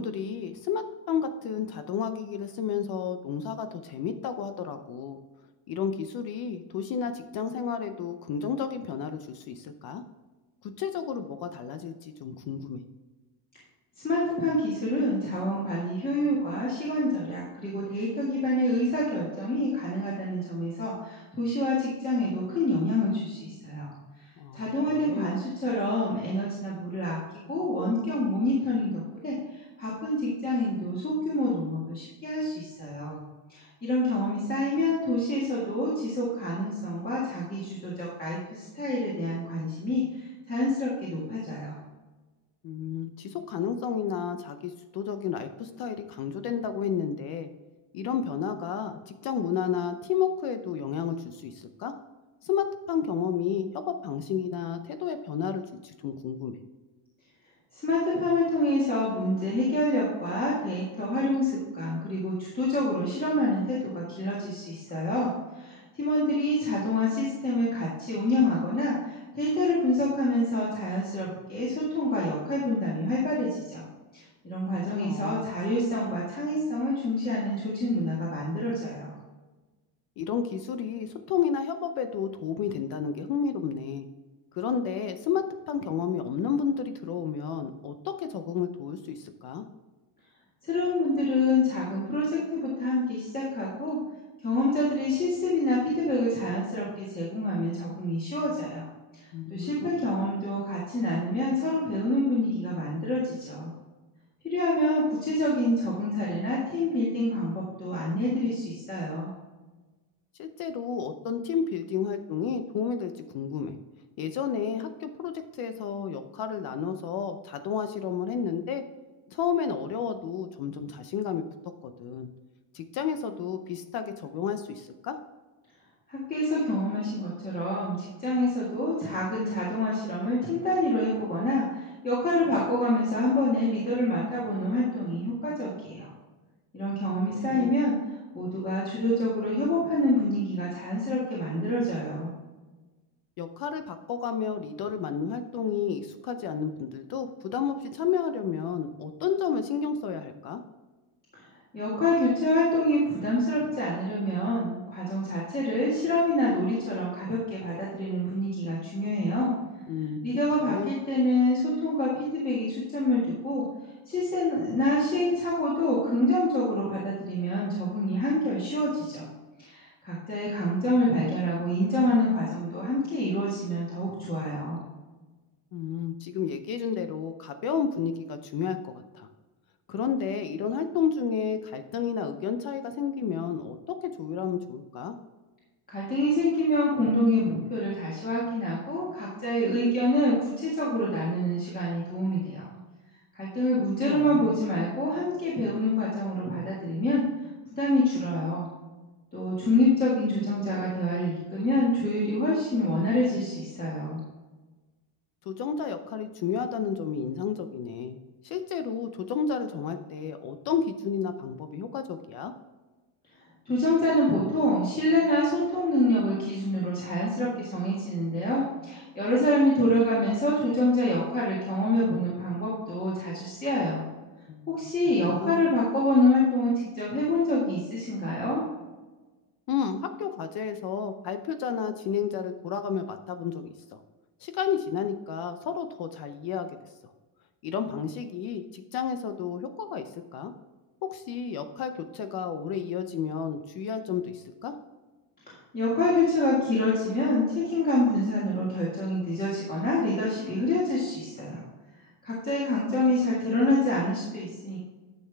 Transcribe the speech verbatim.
들이 스마트팜 같은 자동화 기기를 쓰면서 농사가 더 재밌다고 하더라고. 이런 기술이 도시나 직장 생활에도 긍정적인 변화를 줄 수 있을까? 구체적으로 뭐가 달라질지 좀 궁금해. 스마트팜 기술은 자원 관리 효율과 시간 절약, 그리고 데이터 기반의 의사 결정이 가능하다는 점에서 도시와 직장에도 큰 영향을 줄 수 있어요. 아, 자동화된 그래. 관수처럼 에너지나 물을 아끼고 원격 모니터링 덕분에 바쁜 직장인도 소규모 농업을 쉽게 할 수 있어요. 이런 경험이 쌓이면 도시에서도 지속 가능성과 자기 주도적 라이프 스타일에 대한 관심이 자연스럽게 높아져요. 음, 지속 가능성이나 자기 주도적인 라이프 스타일이 강조된다고 했는데, 이런 변화가 직장 문화나 팀워크에도 영향을 줄 수 있을까? 스마트팜 경험이 협업 방식이나 태도에 변화를 줄지 좀 궁금해. 스마트팜을 통해서 문제 해결력과 데이터 활용 습관, 그리고 주도적으로 실험하는 태도가 길러질 수 있어요. 팀원들이 자동화 시스템을 같이 운영하거나 데이터를 분석하면서 자연스럽게 소통과 역할 분담이 활발해지죠. 이런 과정에서 그렇구나. 자율성과 창의성을 중시하는 조직 문화가 만들어져요. 이런 기술이 소통이나 협업에도 도움이 된다는 게 흥미롭네. 그런데 스마트팜 경험이 없는 분들이 들어오면 어떻게 적응을 도울 수 있을까? 새로운 분들은 작은 프로젝트부터 함께 시작하고 경험자들의 실습이나 피드백을 자연스럽게 제공하면 적응이 쉬워져요. 또 음, 실패 그렇겠다. 경험도 같이 나누면 서로 배우는 분위기가 만들어지죠. 필요하면 구체적인 적응 사례나 팀 빌딩 방법도 안내해 드릴 수 있어요. 실제로 어떤 팀 빌딩 활동이 도움이 될지 궁금해. 예전에 학교 프로젝트에서 역할을 나눠서 자동화 실험을 했는데 처음엔 어려워도 점점 자신감이 붙었거든. 직장에서도 비슷하게 적용할 수 있을까? 학교에서 경험하신 것처럼 직장에서도 작은 자동화 실험을 팀 단위로 해보거나 역할을 바꿔가면서 한 번에 리더를 맡아보는 활동이 효과적이에요. 이런 경험이 그래. 쌓이면 모두가 주도적으로 협업하는 분위기가 자연스럽게 만들어져요. 역할을 바꿔가며 리더를 맡는 활동이 익숙하지 않은 분들도 부담 없이 참여하려면 어떤 점을 신경 써야 할까? 역할 교체 활동이 부담스럽지 않으려면 과정 자체를 실험이나 놀이처럼 가볍게 받아들이는 분위기가 중요해요. 음, 리더가 그래. 바뀔 때는 소통과 피드백이 초점을 두고 실세나 시행착오도 긍정적으로 받아들이면 적응이 한결 쉬워지죠. 각자의 강점을 발견하고 인정하는 과정도 함께 이루어지면 더욱 좋아요. 음, 지금 얘기해준 대로 가벼운 분위기가 중요할 것 같아. 그런데 이런 활동 중에 갈등이나 의견 차이가 생기면 어떻게 조율하면 좋을까? 갈등이 생기면 공동의 목표를 다시 확인하고 각자의 의견을 구체적으로 나누는 시간이 도움이 돼요. 갈등을 문제로만 그렇구나. 보지 말고 함께 배우는 과정으로 받아들이면 부담이 줄어요. 또 중립적인 조정자가 대화를 이끌면 조율이 훨씬 원활해질 수 있어요. 조정자 역할이 중요하다는 점이 인상적이네. 실제로 조정자를 정할 때 어떤 기준이나 방법이 효과적이야? 조정자는 보통 신뢰나 소통 능력을 기준으로 자연스럽게 정해지는데요. 여러 사람이 돌아가면서 조정자 역할을 경험해 보는 방법도 자주 쓰여요. 음, 혹시 그렇구나. 역할을 바꿔보는 활동을 직접 해본 적이 있으신가요? 음, 학교 과제에서 발표자나 진행자를 돌아가며 맡아본 적이 있어. 시간이 지나니까 서로 더 잘 이해하게 됐어. 이런 방식이 직장에서도 효과가 있을까? 혹시 역할 교체가 오래 이어지면 주의할 점도 있을까? 역할 교체가 길어지면 책임감 분산으로 결정이 늦어지거나 리더십이 흐려질 수 있어요. 각자의 강점이 잘 드러나지 않을 수도 있으니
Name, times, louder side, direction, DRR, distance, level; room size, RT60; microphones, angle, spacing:
voice 1, 0.0-5.2 5.7-10.0 10.6-12.8 24.4-25.3 42.6-47.5 47.9-51.9 52.4-56.5 74.9-75.5 80.2-84.1 84.5-89.6 99.3-99.9 110.4-113.8 114.2-118.8 119.3-121.4 121.8-122.3 122.7-125.2 137.3-137.7 143.4-150.6 159.9-160.3 160.6-160.9 175.7-179.3 179.9-185.2 193.8-194.5 205.5-208.2 208.4-212.5 224.5-224.7 225.3-225.6 229.7-234.0 234.4-236.8 237.6-240.5 241.0-244.7, left 7 dB, 50° left, 9 dB, 0.7 m, -31 dB
voice 2, 14.0-23.9 24.5-27.2 27.5-33.2 33.5-41.8 57.7-73.8 74.1-79.1 90.6-94.0 94.4-98.9 99.5-103.7 104.4-109.3 126.1-136.1 136.7-138.0 138.3-142.3 151.7-159.5 160.2-163.6 164.1-169.3 169.6-174.8 185.9-192.7 193.3-197.2 197.8-198.7 199.3-204.2 213.7-224.0 224.7-228.6 245.5-251.6 252.2-254.8, left 1 dB, 20° left, -6 dB, 1.8 m, -27 dB
10.5 x 6.6 x 3.4 m, 1.2 s
cardioid pair, 180°, 49 cm